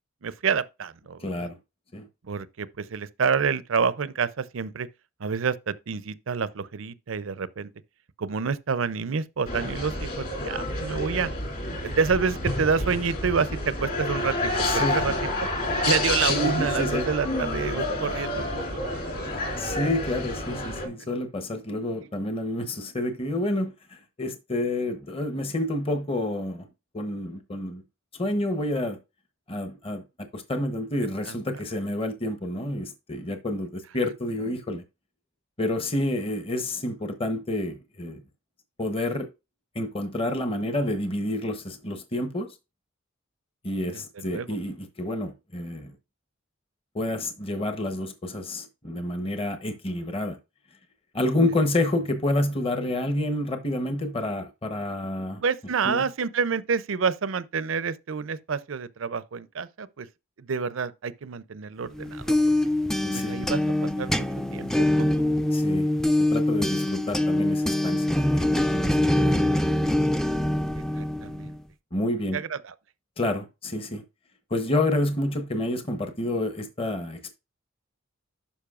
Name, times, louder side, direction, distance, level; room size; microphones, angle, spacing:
voice 1, 0.2-1.5 2.2-4.9 5.2-7.7 8.2-11.3 11.8-15.1 15.8-19.3 31.0-31.4 43.9-44.6 55.4-60.1 60.4-62.5 63.1-65.1 71.0-71.5 72.3-72.7, right 5 dB, 70° right, 0.6 m, -28 dB
voice 2, 1.2-1.6 1.9-2.1 14.7-15.0 16.3-17.1 18.1-18.3 19.6-26.7 26.9-27.8 28.1-29.0 29.5-30.0 30.3-34.8 35.6-38.2 38.8-39.3 39.7-42.5 43.6-45.9 46.9-50.4 51.1-55.4 55.8-56.1 63.0-63.4 65.5-65.9 66.2-69.8 71.9-72.4 73.2-74.0 74.5-77.3, left 1 dB, 30° left, 1.0 m, -29 dB
sound 1, 9.5-20.9, left 2 dB, 45° left, 2.8 m, -29 dB
sound 2, 61.9-71.6, left 1 dB, ahead, 0.4 m, -24 dB
11.5 x 5.3 x 2.5 m
head